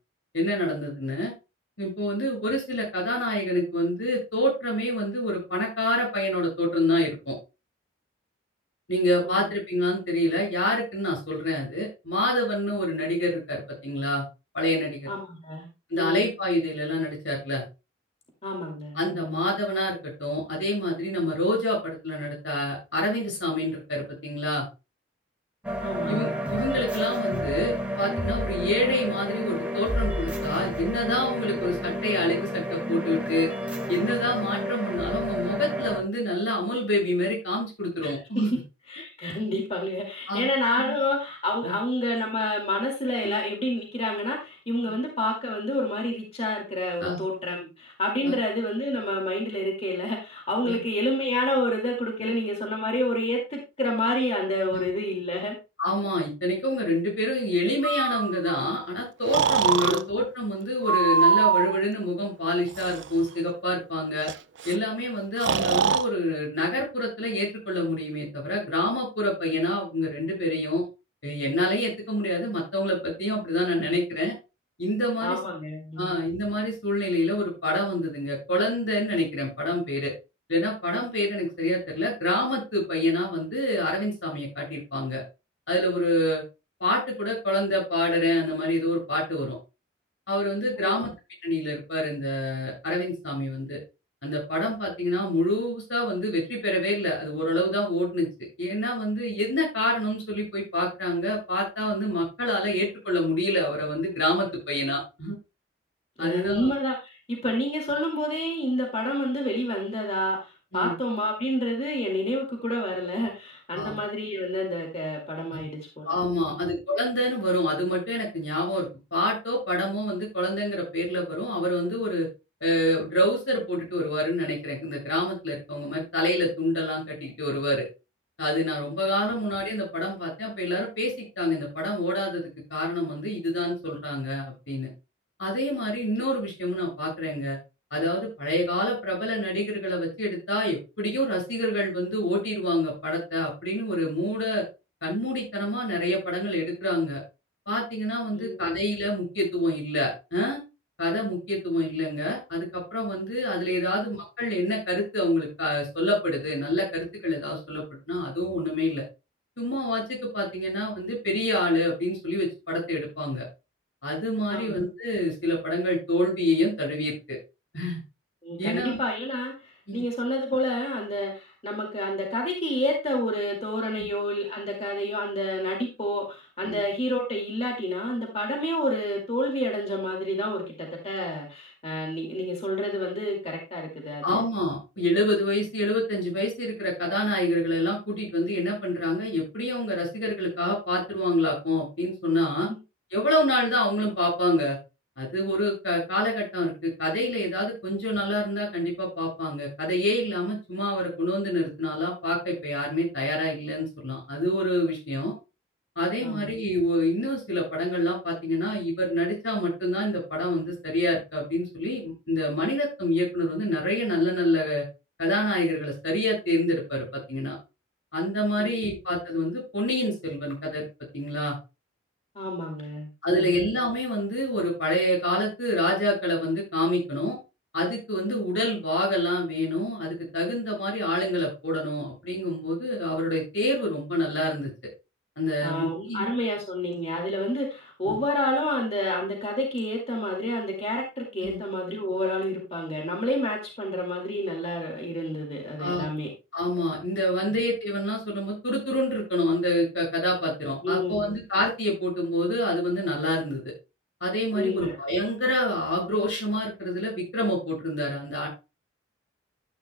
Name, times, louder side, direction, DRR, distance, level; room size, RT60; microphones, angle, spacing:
voice 1, 0.3-1.3 1.8-7.3 8.9-14.2 14.5-15.1 15.9-17.6 18.9-24.7 26.1-33.5 33.9-38.5 40.3-40.5 40.8-41.0 41.6-41.8 43.2-43.3 44.9-45.0 47.0-47.2 48.2-48.4 50.6-50.8 52.2-52.3 54.7-54.8 55.8-64.3 64.6-70.9 71.2-74.4 74.8-75.4 76.0-80.1 80.5-85.2 85.7-86.4 86.8-89.6 90.3-91.1 91.4-93.8 94.2-105.4 106.2-106.7 110.7-110.9 113.7-114.0 115.5-115.6 116.0-122.3 122.6-127.9 128.4-132.4 132.7-134.9 135.4-137.6 137.9-144.6 145.0-147.2 147.7-150.6 151.0-159.0 159.6-163.4 164.0-167.4 167.7-168.0 168.6-169.0 169.9-170.0 176.6-176.8 184.2-192.7 193.1-194.8 195.2-205.3 206.0-214.8 215.2-217.6 218.1-220.8 221.1-221.6 223.2-227.4 227.7-234.7 235.4-236.2 238.0-238.2 241.4-241.6 245.8-246.1 246.5-253.7 254.2-258.5, left 1 dB, 90° left, -1 dB, 7.2 m, -27 dB
voice 2, 15.1-15.7 16.0-16.3 18.4-19.5 25.8-26.4 34.9-35.0 38.0-38.1 38.4-38.6 38.9-55.6 59.8-60.1 75.2-76.2 90.8-91.1 106.2-116.7 129.3-129.4 148.3-148.7 153.9-154.0 164.5-164.8 168.4-184.4 206.2-206.5 218.6-218.9 222.4-223.6 235.6-246.3 250.8-251.4 254.5-255.0, left 1 dB, 30° left, 0 dB, 2.2 m, -29 dB
sound 1, 25.6-36.0, equal, 5° right, 1.6 m, -30 dB
Breathing, 57.8-58.6 59.3-60.0 60.8-61.8 62.7-63.1 64.3-64.4 64.6-64.7 65.4-66.0, right 5 dB, 75° right, 0.5 m, -22 dB
13.0 x 10.0 x 2.2 m, 0.27 s
head